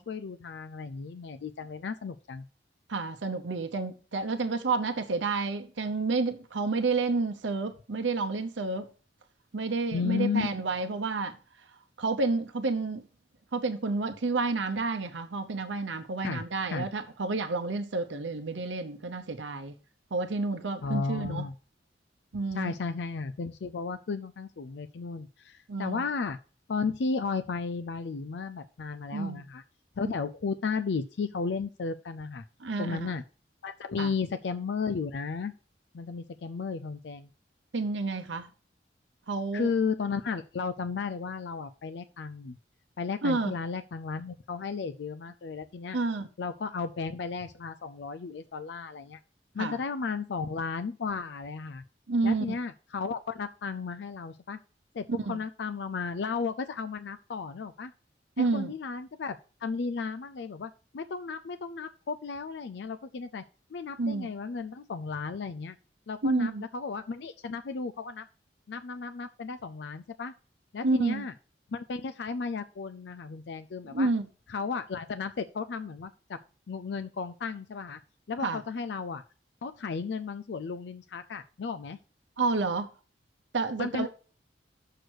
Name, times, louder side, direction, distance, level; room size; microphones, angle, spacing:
voice 1, 0.0-2.4 9.9-10.5 16.2-16.4 16.7-16.9 20.8-21.5 22.5-26.4 26.7-29.6 30.0-32.4 32.8-33.2 33.6-35.5 35.9-37.3 39.5-42.6 43.0-46.0 46.4-49.2 49.5-51.8 52.2-54.6 54.9-57.9 58.4-63.4 63.7-65.8 66.1-68.3 68.7-70.3 70.7-71.3 71.7-74.1 74.5-76.4 76.7-78.0 78.3-79.2 79.6-82.0 83.8-84.1, left 5 dB, 70° left, 0.4 m, -34 dB
voice 2, 2.9-8.9 9.5-11.4 12.0-13.0 13.5-19.7 20.1-21.4 22.3-22.7 25.7-26.0 29.1-29.4 30.0-30.1 32.6-33.1 34.0-34.1 37.7-38.5 39.3-39.7 43.2-43.6 45.9-46.3 49.6-49.8 52.1-52.4 55.3-55.4 58.4-58.7 64.0-64.3 66.2-66.6 70.8-71.2 73.9-74.3 78.4-78.6 82.4-82.9 83.5-84.1, right 3 dB, 90° right, 0.8 m, -30 dB
6.6 x 6.2 x 6.1 m
head